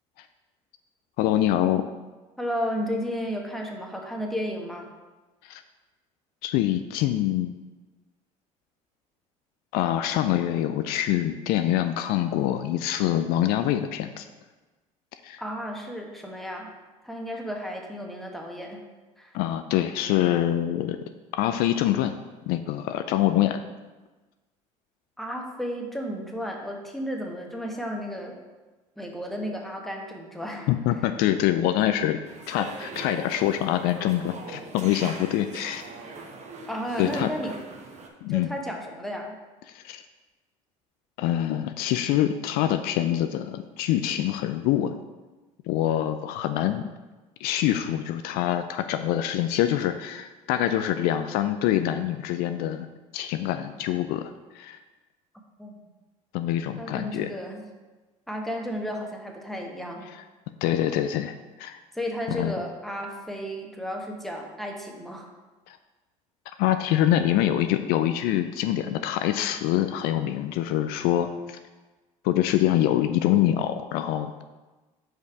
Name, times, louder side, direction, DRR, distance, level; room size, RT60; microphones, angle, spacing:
voice 1, 1.2-1.9 5.5-5.6 6.4-7.5 9.7-14.3 15.2-15.4 19.3-21.0 21.3-22.1 22.5-23.6 30.7-32.2 32.5-35.8 37.0-37.3 38.2-38.5 39.7-40.0 41.2-45.0 45.7-46.9 47.4-52.9 53.1-54.8 56.3-57.3 60.6-61.8 62.3-62.5 65.7-65.8 66.6-71.6 72.2-74.4, left 12 dB, 70° left, 9 dB, 0.4 m, -25 dB
voice 2, 2.4-4.9 15.4-16.7 17.0-18.8 19.2-19.4 25.2-28.3 29.0-30.7 36.7-37.5 38.3-39.4 55.6-55.8 56.8-57.7 58.3-60.1 61.9-65.3, equal, ahead, 1 dB, 1.2 m, -33 dB
sound 1, 32.2-38.1, right 3 dB, 45° right, 1.0 m, -41 dB
5.1 x 4.6 x 4.7 m, 1.2 s
hypercardioid pair, 70°, 17 cm